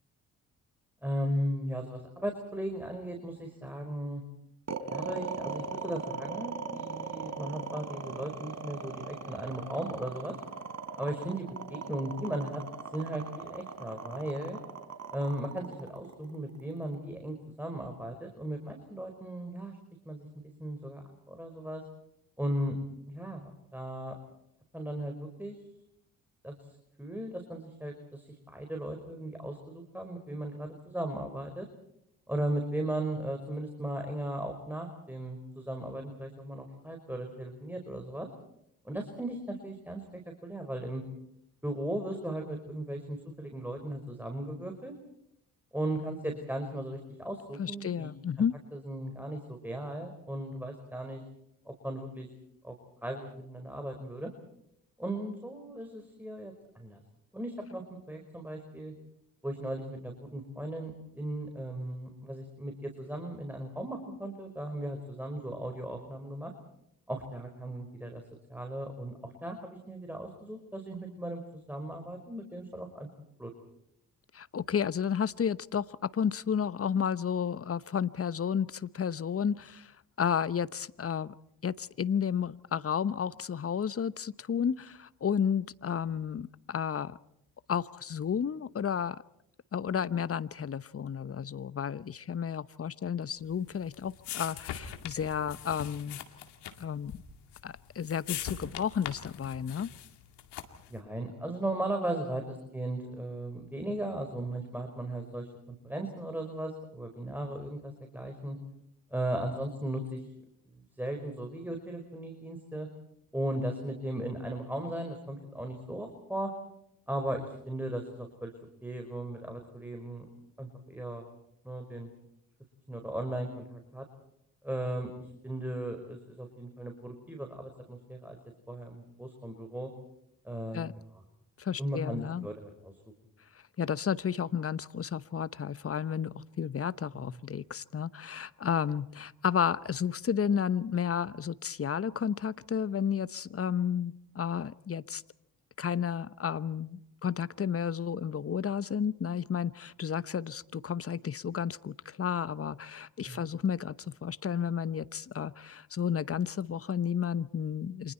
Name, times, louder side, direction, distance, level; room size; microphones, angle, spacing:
voice 1, 1.0-4.2 4.9-10.4 11.0-12.6 12.9-14.6 15.1-19.8 20.0-20.3 20.6-21.8 22.4-22.8 23.1-24.2 24.7-25.6 26.4-26.7 27.0-31.7 32.3-38.3 38.8-41.0 41.6-44.9 45.7-48.1 48.7-51.2 51.6-52.3 52.6-52.7 53.0-54.3 55.0-57.0 57.3-58.9 59.4-66.5 67.1-68.2 68.5-71.4 71.7-73.1 73.4-73.5 100.9-108.6 109.1-110.2 110.7-112.9 113.3-116.5 117.1-118.5 118.8-120.3 120.6-121.2 121.6-122.1 122.9-124.0 124.6-128.4 128.7-129.9 130.4-130.8 131.8-133.0 153.2-153.5, right 1 dB, 5° right, 4.9 m, -37 dB
sound 1, 4.7-16.9, right 5 dB, 35° right, 4.0 m, -39 dB
voice 2, 47.6-48.5 74.3-79.9 80.2-81.3 81.6-87.2 87.7-89.2 89.7-96.2 96.8-97.2 97.6-99.9 130.7-130.9 131.6-132.5 133.8-145.2 145.8-153.9 154.2-158.1, left 7 dB, 35° left, 1.0 m, -32 dB
sound 2, 93.5-101.0, left 10 dB, 65° left, 2.3 m, -42 dB
30.0 x 26.5 x 4.5 m
hypercardioid pair, 45°, 43 cm